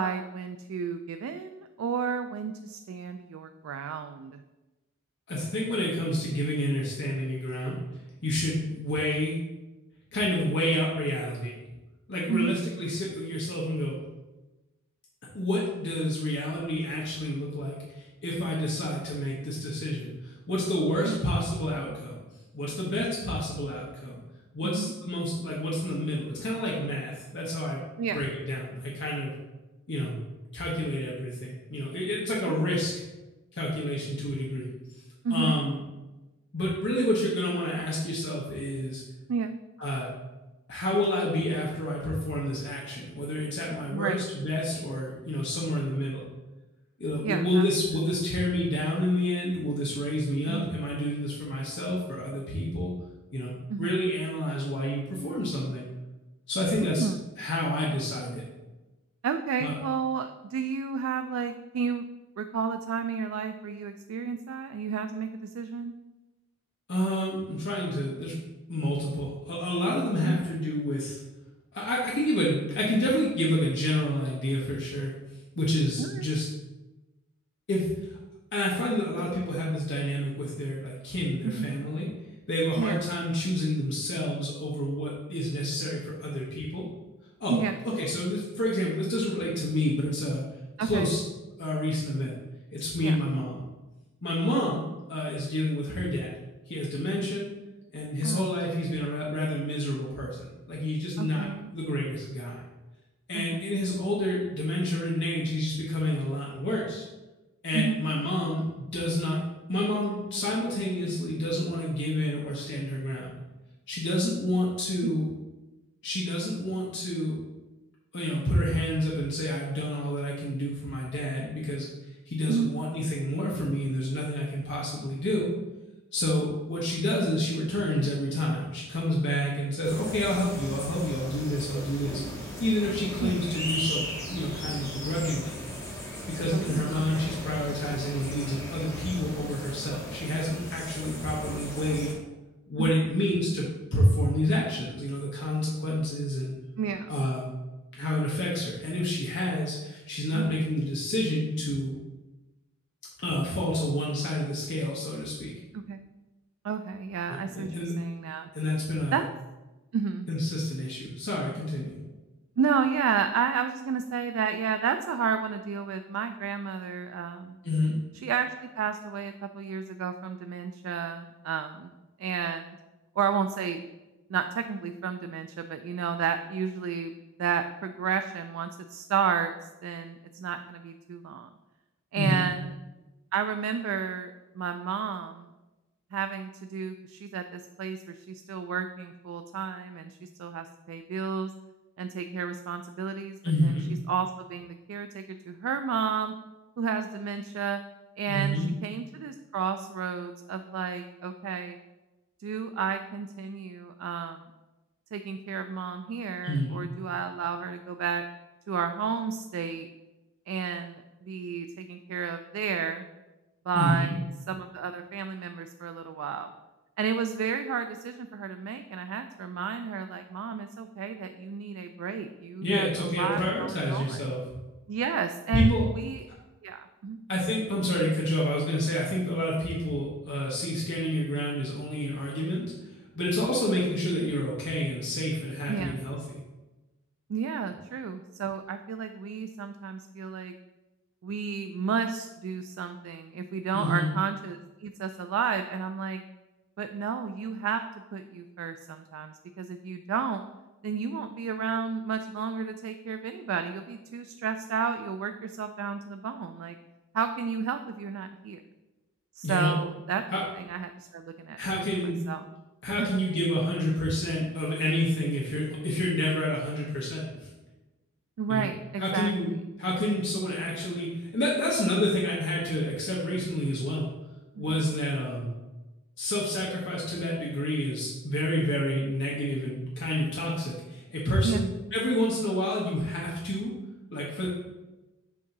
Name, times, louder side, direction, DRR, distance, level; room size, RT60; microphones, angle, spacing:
voice 1, 0.0-4.4 12.3-12.5 21.0-21.2 24.6-24.9 28.0-28.2 32.5-32.6 35.2-35.5 39.3-39.5 43.9-44.2 47.2-47.7 50.5-50.7 53.7-54.0 56.8-57.2 59.2-62.1 62.4-65.9 70.2-70.3 76.0-76.3 81.4-81.7 82.8-83.0 87.5-87.8 90.8-91.1 93.0-93.2 94.5-94.6 98.2-99.0 101.2-101.7 103.3-103.7 107.7-108.0 122.5-122.7 133.2-133.4 136.5-137.2 142.8-143.0 146.8-147.2 150.3-150.6 155.7-156.1 156.6-158.5 159.1-159.3 159.9-160.3 162.6-167.6 168.2-171.9 172.2-172.8 173.2-173.8 174.3-177.1 177.4-179.5 179.8-181.5 182.1-182.7 183.3-185.5 186.1-191.5 192.0-193.8 194.1-196.3 196.8-197.8 198.2-201.8 202.4-204.4 205.1-208.3 208.7-209.9 210.5-213.1 213.7-214.2 214.5-216.5 217.0-224.2 224.9-226.2 226.6-227.2 235.7-236.0 237.3-240.5 241.2-246.3 246.8-247.8 248.1-250.4 250.8-256.8 257.1-258.6 259.4-260.2 260.6-262.4 263.0-263.1 268.4-269.3 274.6-274.8 281.4-281.7, right 6 dB, 75° right, 9 dB, 0.3 m, -32 dB
voice 2, 5.3-7.7 8.2-9.4 10.1-11.6 12.1-14.0 15.3-22.2 22.5-24.2 24.5-27.8 28.1-29.3 29.9-30.1 30.5-33.0 33.5-34.7 35.3-35.8 36.5-39.0 39.8-40.1 40.7-46.2 47.0-52.9 53.3-55.8 56.5-57.1 57.4-58.4 59.6-59.7 66.9-68.3 68.7-71.2 71.7-75.1 75.5-76.5 77.7-78.2 78.5-82.1 82.5-86.9 87.4-87.6 88.0-90.4 90.8-91.2 91.6-92.4 92.7-93.6 94.2-94.8 95.1-96.3 96.7-97.5 97.9-102.6 103.3-107.0 107.6-109.4 109.7-113.4 113.9-115.2 116.0-117.4 118.1-121.9 122.3-125.5 126.1-135.5 136.3-142.2 142.7-146.6 147.1-147.5 148.0-152.0 153.2-155.5 157.3-157.9 158.5-159.2 160.3-162.0 167.6-168.0 182.2-182.5 193.4-193.9 198.3-198.7 206.4-206.8 213.7-214.1 222.6-224.4 225.5-225.9 227.3-232.7 233.1-236.2 243.7-244.1 259.4-259.7 260.3-260.4 261.6-262.2 262.8-267.5 268.5-268.7 269.0-269.5 269.8-274.1 274.6-275.5 276.2-283.7 284.1-284.5, left 1 dB, 55° left, -4 dB, 1.1 m, -29 dB
sound 1, 129.8-142.1, equal, 15° left, 1.4 m, -37 dB
7.1 x 2.8 x 5.9 m, 1.1 s
head